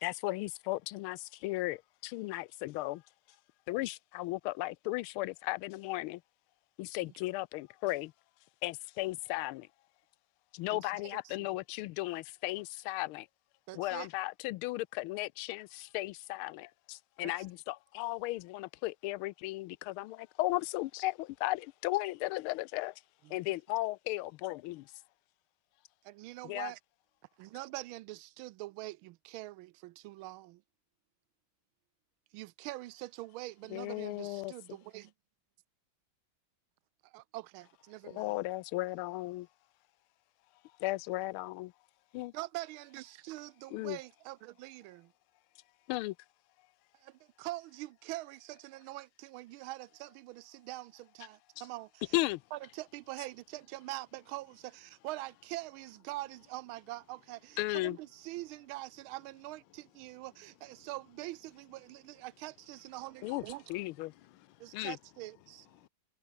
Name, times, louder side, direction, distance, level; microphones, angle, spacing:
voice 1, 0.0-3.0 3.7-6.2 6.8-8.1 8.6-9.7 10.5-13.3 13.7-22.9 23.3-24.8 26.4-26.7 33.7-34.5 38.0-39.5 40.8-41.7 42.1-42.3 43.7-44.0 45.9-46.1 52.1-52.4 57.6-58.0 63.2-63.4 63.7-64.1 64.7-65.0, left 19 dB, 90° left, 1.4 m, -35 dB
voice 2, 10.7-11.4 13.7-14.1 17.2-17.3 23.2-23.6 26.0-26.8 27.4-30.6 32.3-35.1 37.0-38.4 42.3-45.1 47.0-52.1 52.5-63.6 64.6-65.7, right 18 dB, 80° right, 1.4 m, -44 dB
voice 3, 59.7-60.9 61.8-62.3 62.9-65.0 65.4-65.9, left 14 dB, 70° left, 1.4 m, -65 dB
omnidirectional pair, 2.3 m